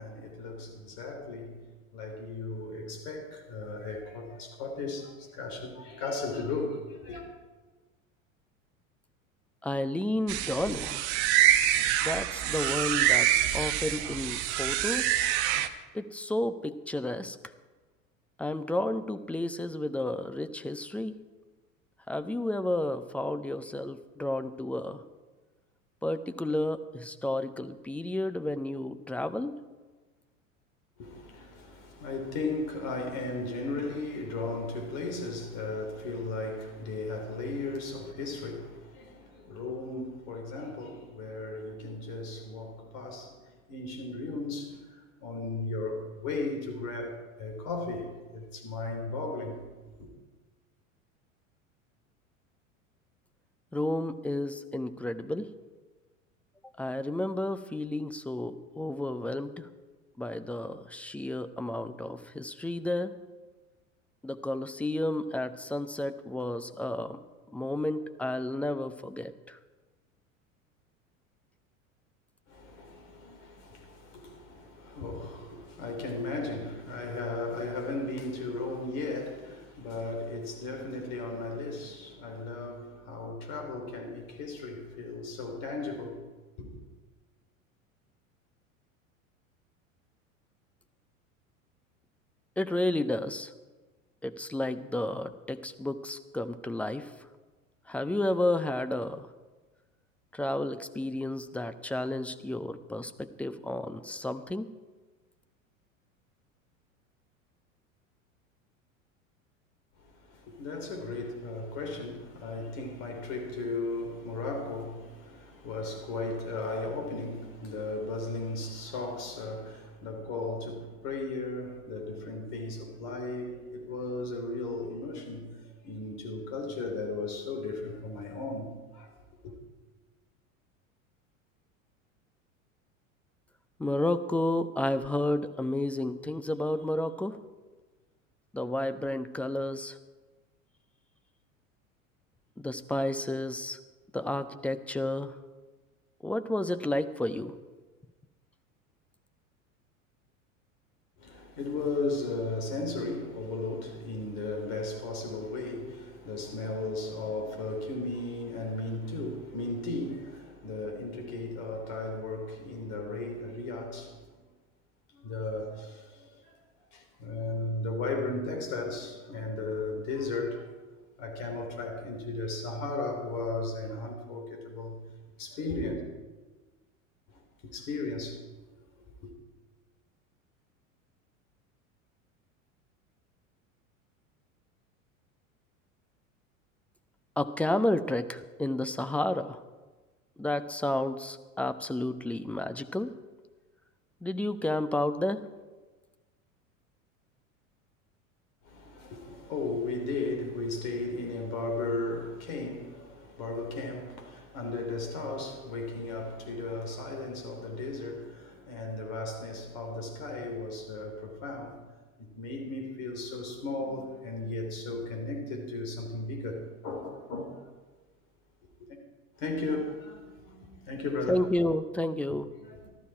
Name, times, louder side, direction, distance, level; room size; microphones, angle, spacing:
voice 1, 0.0-1.7 1.9-7.3 31.0-49.6 50.0-50.1 72.5-86.2 86.6-86.8 110.0-129.1 129.4-129.5 151.2-164.4 165.1-170.7 171.2-175.0 175.4-176.0 177.3-178.5 179.2-179.3 198.6-211.8 212.2-217.6 219.4-221.5 222.6-222.9, left 3 dB, 50° left, 3.6 m, -36 dB
voice 2, 9.6-11.0 12.0-15.2 15.9-17.4 18.4-21.2 22.1-25.0 26.0-29.6 53.7-55.5 56.8-59.7 60.2-63.1 64.2-67.2 67.5-69.6 92.6-93.5 94.2-97.3 97.9-99.3 100.3-104.7 133.8-137.4 138.5-140.0 142.6-143.8 144.1-145.4 146.2-147.6 187.4-189.6 190.4-193.1 194.2-195.5 221.3-222.5, left 1 dB, 5° left, 0.4 m, -31 dB
sound 1, 10.3-15.7, right 12 dB, 55° right, 0.9 m, -26 dB
14.0 x 12.5 x 4.8 m
figure-of-eight pair, 85°, 41 cm